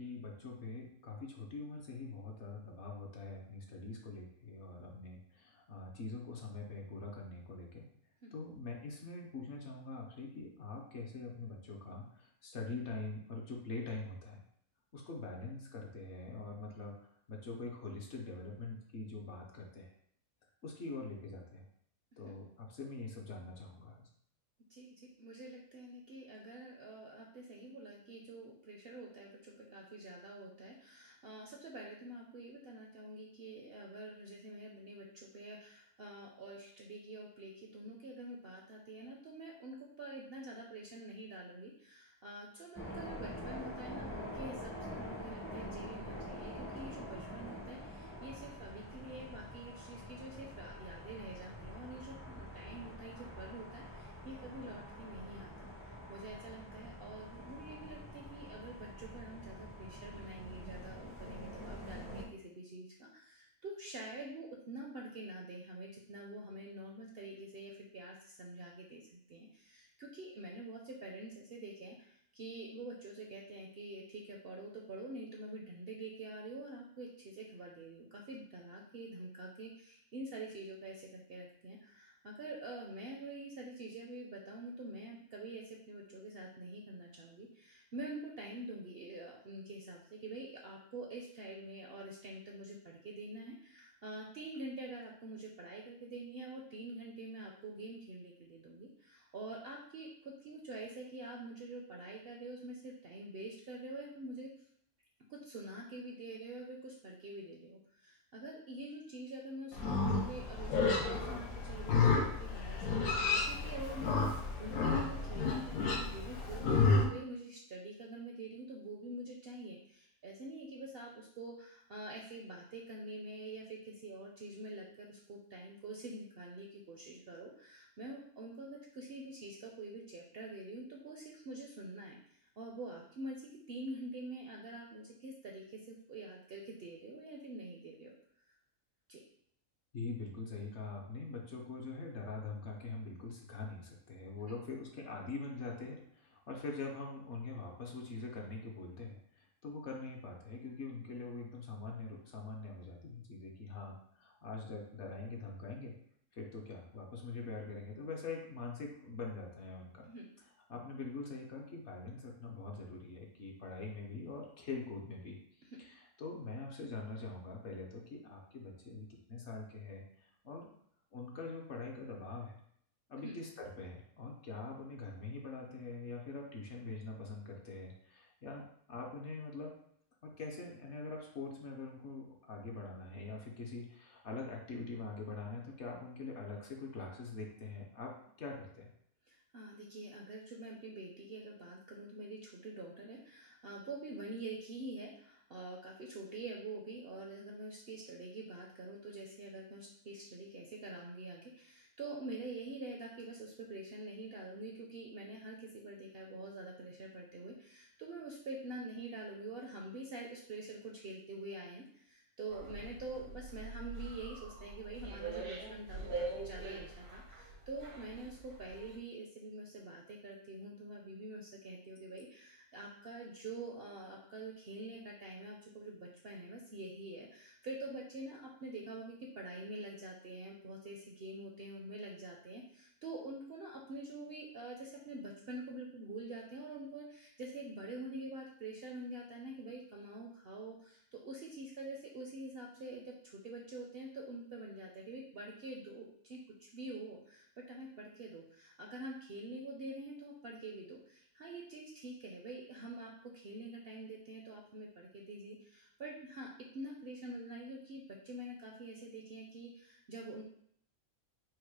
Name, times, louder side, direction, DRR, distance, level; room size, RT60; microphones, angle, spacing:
voice 1, 0.0-7.8 8.3-14.4 14.9-17.0 17.3-19.9 20.6-21.6 22.2-24.0 139.9-156.0 156.3-160.1 160.7-170.7 171.1-172.6 173.1-178.6 178.9-179.7 180.2-188.1 188.4-188.9, left 3 dB, 55° left, 0 dB, 1.0 m, -44 dB
voice 2, 24.7-104.5 105.3-132.2 132.6-138.1 139.1-139.2 160.1-160.3 165.7-165.8 173.2-173.4 189.3-260.4, right 2 dB, 60° right, 0 dB, 0.6 m, -46 dB
sound 1, 42.8-62.2, equal, 15° left, 0.5 m, -46 dB
Livestock farm animals working animals, 109.7-117.0, left 4 dB, 80° left, 1.3 m, -31 dB
sound 2, 212.5-219.0, right 3 dB, 90° right, 1.5 m, -44 dB
4.7 x 2.1 x 4.6 m, 0.66 s
omnidirectional pair, 1.5 m